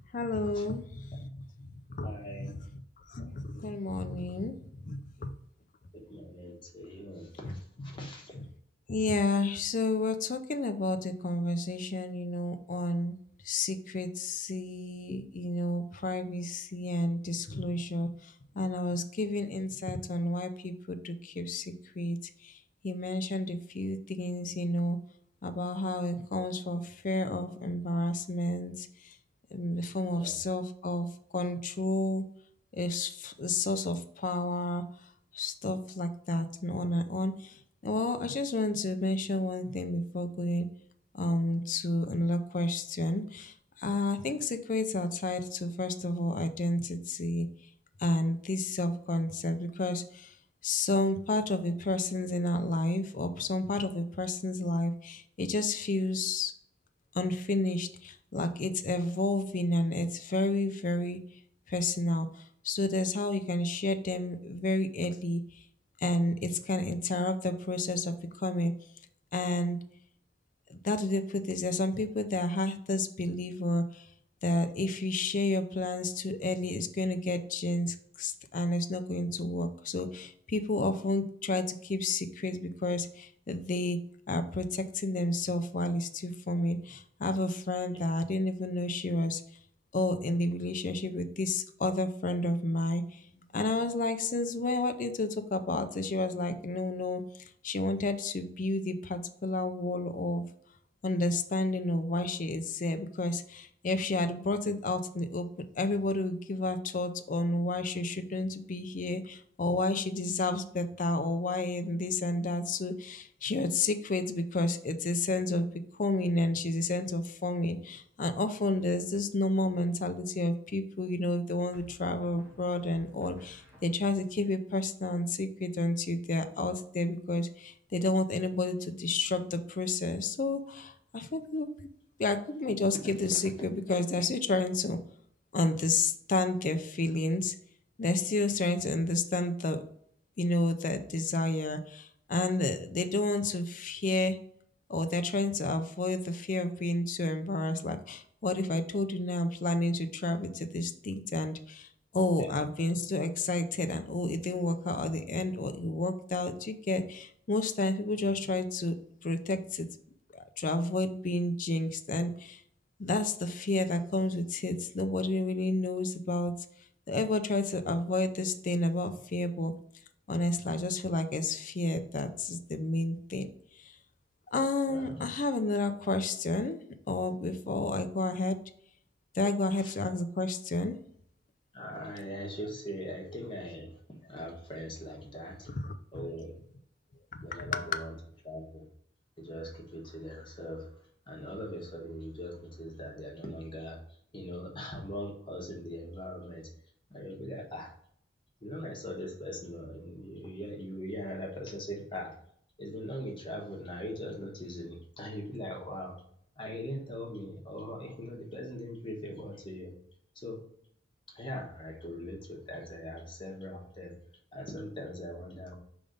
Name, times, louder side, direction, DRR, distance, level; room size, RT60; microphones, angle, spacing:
voice 1, 0.1-2.6 3.1-4.6 4.9-5.3 8.0-8.1 8.9-13.2 13.4-22.2 22.4-22.6 22.8-25.0 25.4-29.1 29.5-31.1 31.3-32.2 32.7-34.8 35.3-37.6 37.8-40.7 41.1-47.5 48.0-50.3 50.6-56.5 57.1-61.2 61.7-65.4 66.0-68.7 69.3-69.8 70.7-74.0 74.4-84.0 84.3-89.4 89.9-93.2 93.5-97.2 97.6-100.5 101.0-105.5 105.7-115.7 116.0-131.7 132.2-135.0 135.5-137.5 138.0-139.8 140.4-144.4 144.9-151.9 152.1-158.9 159.2-159.9 160.3-162.6 163.0-166.5 167.1-169.7 170.3-173.5 173.8-173.9 174.5-176.8 177.1-178.6 179.3-181.0 185.7-185.9 187.3-187.8, left 2 dB, 45° left, 8 dB, 0.5 m, -31 dB
voice 2, 2.0-2.5 5.9-8.4 30.1-30.3 152.4-152.6 158.1-158.5 174.9-175.3 179.8-179.9 181.7-183.9 184.3-185.7 186.1-186.5 187.4-188.1 188.4-188.8 189.4-190.9 191.3-194.0 194.3-196.7 197.1-197.9 198.6-202.4 202.8-206.1 206.6-209.9 210.3-210.6 211.3-214.1 214.5-215.7, equal, 30° left, 0 dB, 1.2 m, -41 dB
sound 1, 119.1-119.6 121.7-124.4, equal, 15° right, 1.4 m, -57 dB
5.1 x 3.6 x 5.1 m, 0.64 s
head